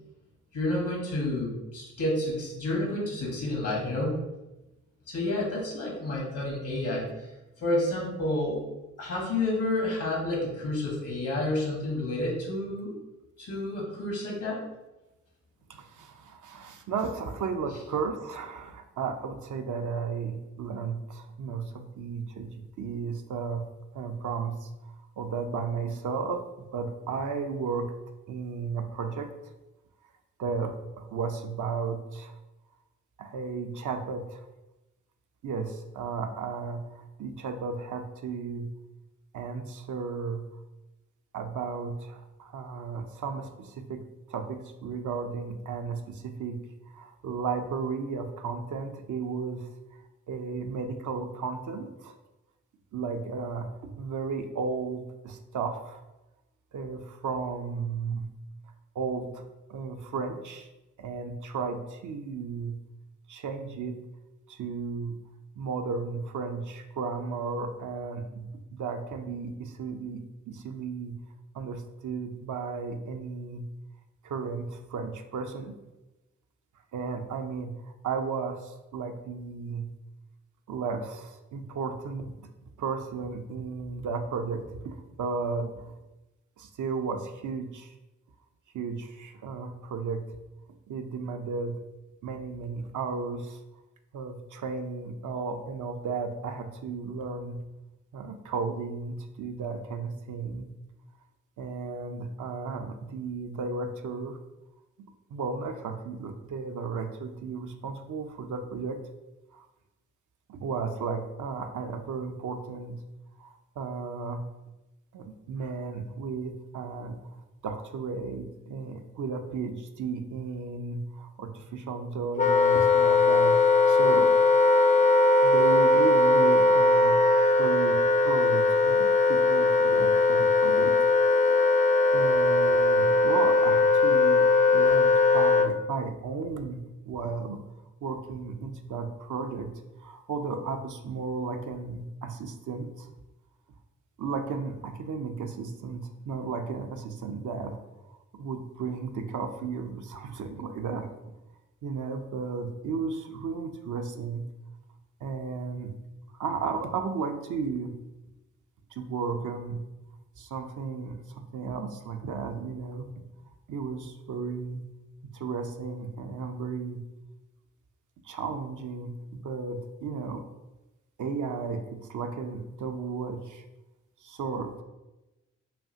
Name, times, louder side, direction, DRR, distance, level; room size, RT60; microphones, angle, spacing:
voice 1, 0.5-4.2 5.1-7.3 7.6-8.6 9.0-13.0 13.4-14.6, left 1 dB, 75° left, -3 dB, 1.4 m, -30 dB
voice 2, 15.7-23.6 23.9-24.7 25.2-26.5 26.7-27.9 28.3-29.3 30.4-32.3 33.2-34.4 35.4-38.7 39.3-40.4 41.3-44.0 44.3-46.6 46.9-49.7 50.3-52.2 52.9-56.0 56.7-58.3 58.9-59.4 59.7-60.7 61.0-62.8 63.3-64.0 64.5-65.2 65.6-71.2 71.5-73.6 74.2-75.8 76.9-77.7 78.0-79.9 80.7-82.3 82.8-85.9 86.6-87.9 88.7-90.2 90.9-91.8 92.2-93.6 94.1-97.6 98.1-100.7 101.6-104.4 105.3-109.0 109.5-109.7 110.5-113.0 113.4-114.4 115.1-117.2 117.6-123.6 123.9-124.3 125.4-131.0 131.3-131.6 132.1-137.6 138.0-139.7 140.0-143.1 144.2-147.8 148.1-151.1 151.8-154.4 155.2-155.9 156.4-157.9 158.9-159.8 160.4-163.1 163.7-164.8 165.3-167.0 168.2-169.1 169.4-170.4 171.2-173.6 174.2-174.7, right 5 dB, 70° right, 6 dB, 0.6 m, -34 dB
Wind instrument woodwind instrument, 122.4-135.7, left 3 dB, 25° left, 0.4 m, -20 dB
5.3 x 2.4 x 2.7 m, 1.0 s
supercardioid pair, 45°, 32 cm